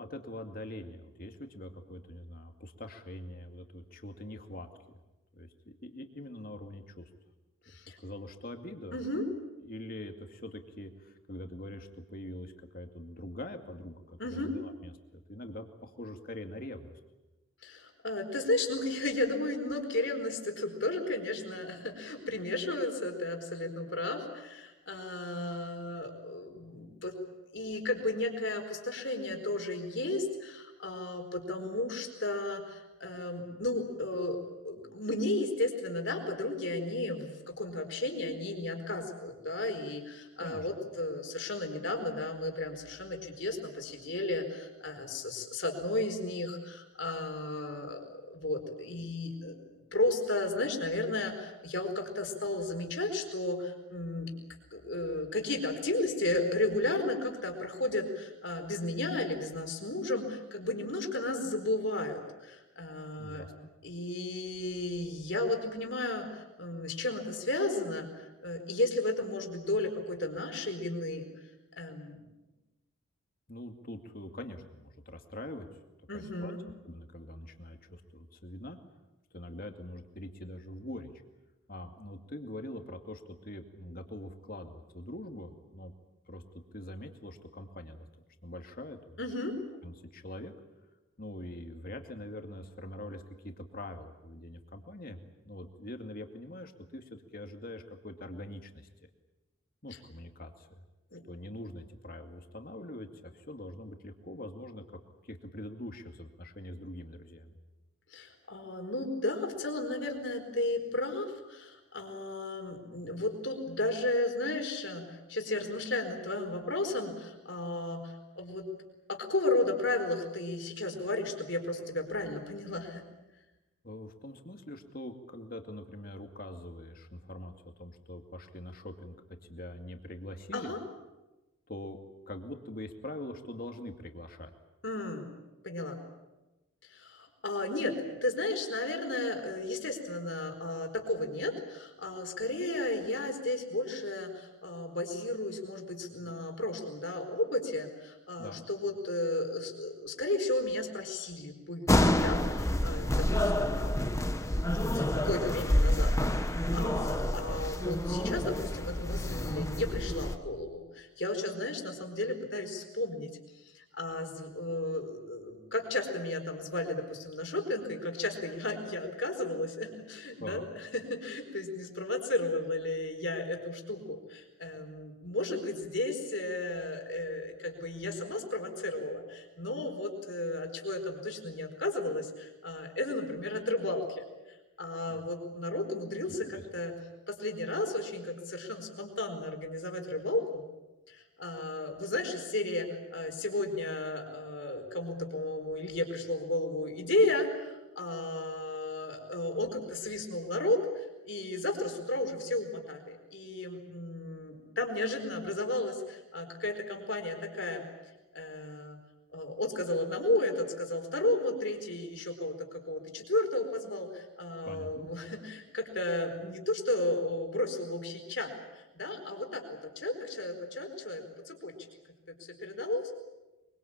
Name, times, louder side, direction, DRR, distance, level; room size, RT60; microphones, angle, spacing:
voice 1, 0.0-5.0 5.3-7.1 7.7-9.0 9.6-16.9 40.4-40.7 63.2-63.7 73.5-75.7 76.1-76.5 76.8-78.8 79.3-81.1 81.7-85.9 86.3-86.4 86.7-88.0 88.4-89.2 89.8-90.5 91.2-98.9 99.8-100.7 101.3-103.1 103.3-104.8 105.2-107.5 123.8-127.5 127.8-129.1 129.5-130.7 131.7-132.0 132.3-134.5 148.4-148.7 170.4-170.6 185.1-185.2 186.5-186.6 214.7-215.1, left 1 dB, 45° left, 6 dB, 2.3 m, -44 dB
voice 2, 7.7-8.0 8.9-9.2 14.2-14.5 17.6-27.1 27.5-49.6 49.9-54.3 54.7-63.4 63.8-71.2 71.7-72.2 76.1-76.6 89.2-89.6 101.1-101.2 108.1-118.6 119.1-123.1 130.5-130.8 134.8-135.2 135.6-136.0 136.8-151.8 152.2-163.3 163.6-184.2 184.8-186.9 187.3-190.6 191.1-207.8 208.3-209.0 209.3-221.7 222.6-223.1, left 2 dB, 65° left, 4 dB, 4.4 m, -34 dB
sound 1, 151.9-160.4, left 1 dB, 15° left, 1.2 m, -28 dB
24.0 x 24.0 x 8.8 m, 1.0 s
head